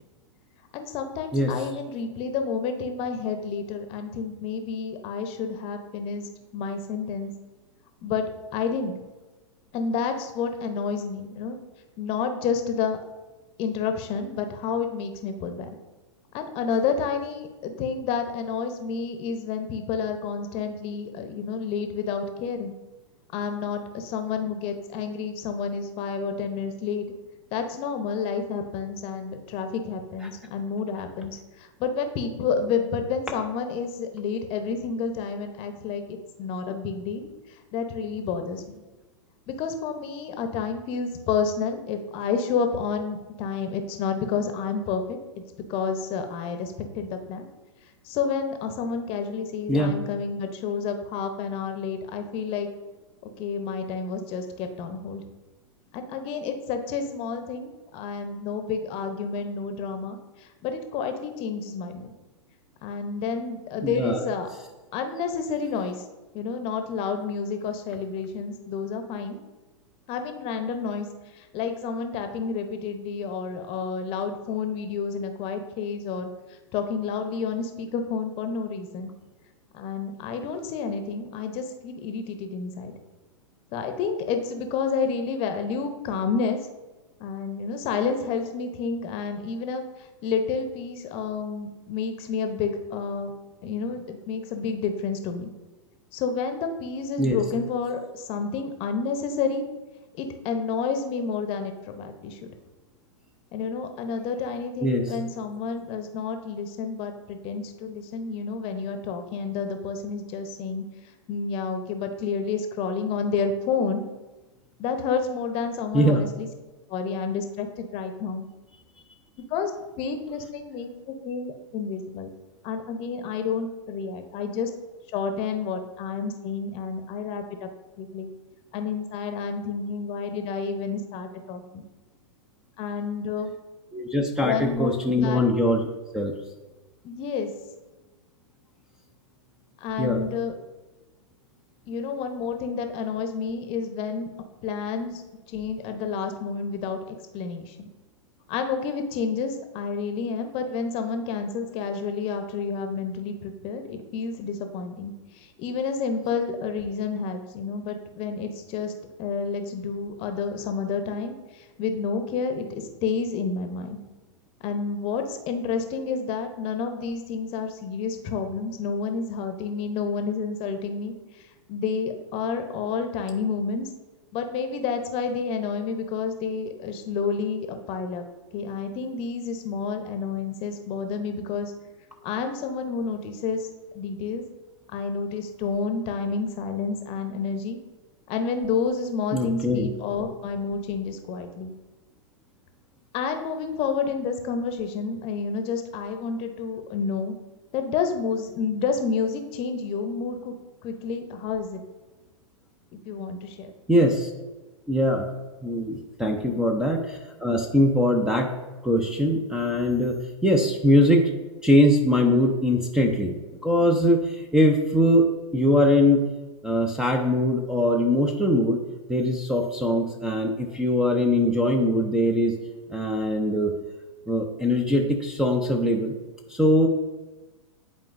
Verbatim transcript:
And sometimes I Yes. even replay the moment in my head later and think maybe I should have finished my sentence, but I didn't. And that's what annoys me, you know, not just the interruption, but how it makes me pull back. And another tiny thing that annoys me is when people are constantly, uh, you know, late without caring. I'm not someone who gets angry if someone is five or ten minutes late. That's normal. Life happens, and traffic happens, and mood happens. But when people, but but when someone is late every single time and acts like it's not a big deal, that really bothers me. Because for me, a time feels personal. If I show up on time, it's not because I'm perfect, it's because uh, I respected the plan. So when uh, someone casually says Yeah. I'm coming but shows up half an hour late, I feel like, okay, my time was just kept on hold. And again, it's such a small thing and no big argument, no drama, but it quietly changes my mood. And then uh, there is Yeah. uh, unnecessary noise, you know, not loud music or celebrations, those are fine. I mean, random noise like someone tapping repeatedly, or uh, loud phone videos in a quiet place, or talking loudly on a speakerphone for no reason. And I don't say anything, I just feel irritated inside. So I think it's because I really value calmness, and you know, silence helps me think, and even a little piece um, makes me a big, uh, you know, it makes a big difference to me. So when the peace is Yes. broken for something unnecessary, it annoys me more than it probably should. And you know, another tiny thing, when Yes. someone does not listen but pretends to listen, you know, when you are talking and the other person is just saying, "Mm, yeah, okay," but clearly scrolling on their phone, that hurts more than someone Yeah. honestly saying, sorry, I'm distracted right now. Because fake listening makes me feel invisible. And again, I don't react. I just shorten what I'm saying and I wrap it up quickly. And inside, I'm thinking, why did I even start talking? And uh, You just one started more thing questioning that, on yourselves. yes, Yeah. and uh, you know, one more thing that annoys me is when uh, plans change at the last moment without explanation. I'm okay with changes, I really am, but when someone cancels casually after you have mentally prepared, it feels disappointing. Even a simple uh, reason helps, you know, but when it's just uh, let's do other some other time with no care, it stays in my mind. And what's interesting is that none of these things are serious problems. No one is hurting me, no one is insulting me. They are all tiny moments. But maybe that's why they annoy me, because they uh, slowly uh, pile up. Okay, I think these small annoyances bother me because I'm someone who notices details. I notice tone, timing, silence, and energy. And when those small things feel Okay. off, my mood changes quietly. And moving forward in this conversation, I, you know, just I wanted to know that does mus- does music change your mood qu- quickly? How is it? If you want to share. Yes, yeah. Mm, thank you for that, asking for that question. And uh, yes, music changed my mood instantly because uh, if uh, you are in uh, sad mood or emotional mood, there is soft songs, and if you are in enjoying mood, there is and uh, uh, energetic songs available. So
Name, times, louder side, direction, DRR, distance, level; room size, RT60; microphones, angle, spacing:
voice 1, 0.7-7.3 8.0-8.3 8.5-9.0 9.7-11.6 12.0-13.0 13.6-15.7 16.3-22.7 23.3-27.1 27.5-37.3 37.7-38.7 39.5-45.2 45.7-47.5 48.0-52.7 53.2-55.2 55.9-62.1 62.8-64.5 64.9-66.0 66.3-69.4 70.1-71.1 71.3-76.3 76.7-79.1 79.7-82.9 83.7-86.6 87.2-89.8 90.2-93.3 93.6-95.5 96.1-99.6 100.2-102.4 103.5-110.8 111.3-114.0 114.8-116.5 116.9-118.5 119.5-119.7 120.0-122.3 122.6-124.7 125.1-127.7 128.0-128.3 128.7-131.8 132.8-133.5 134.4-135.4 137.0-137.5 139.8-140.5 141.9-144.3 144.6-145.2 145.5-147.9 148.5-158.9 159.2-164.0 164.6-171.1 171.7-173.9 174.3-178.2 178.5-181.7 182.2-183.6 183.9-184.4 184.9-187.8 188.3-191.7 193.1-197.4 197.7-200.5 200.8-201.8 202.9-203.7 206.2-206.7, left 5 dB, 35° left, 7 dB, 0.8 m, -30 dB
voice 2, 63.8-64.2 97.2-97.4 104.8-105.0 115.9-116.2 133.9-135.9 136.1-136.3 140.0-140.2 189.3-189.9 203.9-204.3 204.9-205.2 205.6-208.5 208.8-211.2 211.6-213.3 213.6-215.3 215.5-216.2 216.6-218.8 219.1-222.5 222.9-223.7 224.3-226.1 226.5-226.9, left 1 dB, 5° right, 2 dB, 0.6 m, -22 dB
10.5 x 4.3 x 2.6 m, 1.1 s
hypercardioid pair, 110°, 16 cm